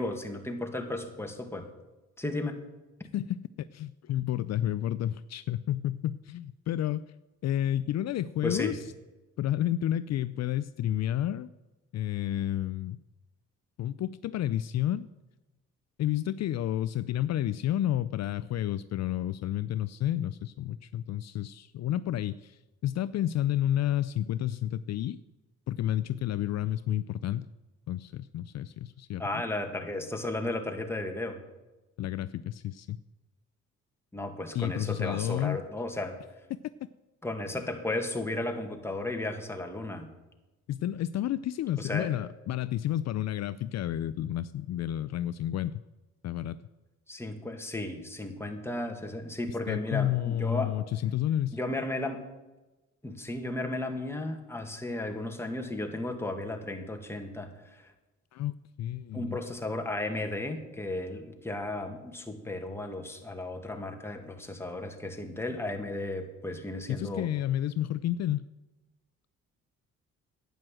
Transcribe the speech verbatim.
O si no te importa el presupuesto, pues sí, dime. Me importa, me importa mucho. Pero eh, quiero una de juegos, pues sí. Probablemente una que pueda streamear, eh, un poquito para edición. He visto que o se tiran para edición o para juegos, pero no, usualmente no sé, no sé eso mucho. Entonces, una por ahí. Estaba pensando en una cincuenta sesenta Ti, porque me han dicho que la V RAM es muy importante. Entonces, no sé si eso es cierto. Ah, la tarjeta, estás hablando de la tarjeta de video. La gráfica, sí, sí. No, pues con eso te va a sobrar, ¿no? O sea, con esa te puedes subir a la computadora y viajas a la luna. Está, está baratísimas. O sea, bueno, baratísimas para una gráfica de, del rango cincuenta. Está barata. Cincu sí, cincuenta, sesenta. Sí, porque está mira, yo... ochocientos dólares. Yo me armé la... Sí, yo me armé la mía hace algunos años y yo tengo todavía la treinta ochenta. Ah, ok. Un procesador A M D que ya superó a, los, a la otra marca de procesadores que es Intel. A M D pues viene siendo... ¿Piensas que A M D es mejor que Intel?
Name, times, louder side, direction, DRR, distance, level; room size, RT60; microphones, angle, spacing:
voice 1, 0.0-1.7 2.2-2.6 8.4-8.8 29.2-31.4 34.1-36.2 37.2-40.1 41.8-42.1 47.1-50.8 51.5-52.3 53.0-57.9 59.1-67.3, left 2 dB, 10° left, 4 dB, 2.0 m, -34 dB
voice 2, 3.1-7.0 7.4-8.9 9.4-11.5 11.9-13.0 13.8-15.1 16.0-25.2 25.7-27.5 27.9-29.4 32.0-33.0 34.5-35.6 40.7-45.8 46.2-46.6 49.5-51.6 58.3-59.4 66.9-68.4, left 12 dB, 60° left, 15 dB, 0.5 m, -30 dB
10.5 x 9.3 x 7.7 m, 1.1 s
cardioid pair, 90°, 30 cm